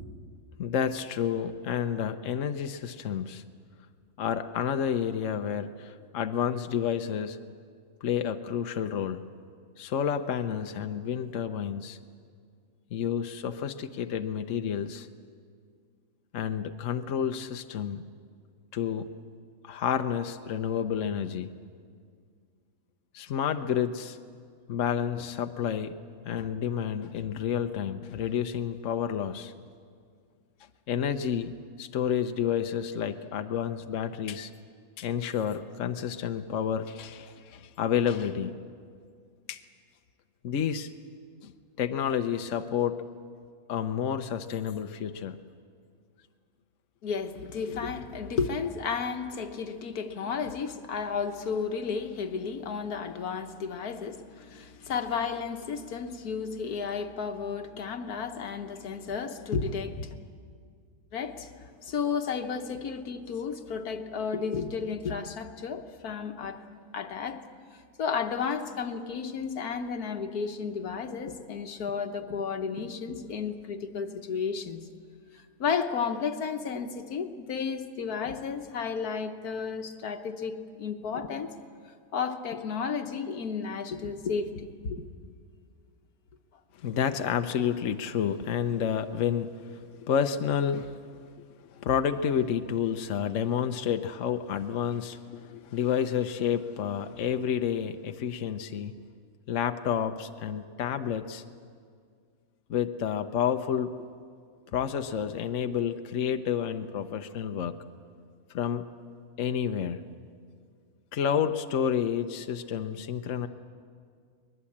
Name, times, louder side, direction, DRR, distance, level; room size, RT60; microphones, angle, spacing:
voice 1, 0.6-3.4 4.2-7.4 8.0-9.2 9.8-12.0 12.9-15.1 16.3-18.0 18.7-19.1 19.6-21.5 23.1-24.2 24.7-25.9 26.2-29.5 30.9-34.5 35.0-38.6 39.5-39.6 40.4-40.9 41.4-41.5 41.8-43.0 43.7-45.4 86.8-91.0 91.7-99.0 99.5-101.4 102.7-104.1 104.7-107.8 108.5-108.8 109.4-110.0 111.1-113.5, left 8 dB, 60° left, 7 dB, 1.0 m, -30 dB
voice 2, 47.0-60.2 61.1-66.6 66.9-67.4 68.0-74.8 75.3-81.5 82.1-85.0, left 6 dB, 75° left, 6 dB, 1.7 m, -33 dB
23.5 x 20.0 x 8.6 m, 2.1 s
omnidirectional pair, 1.6 m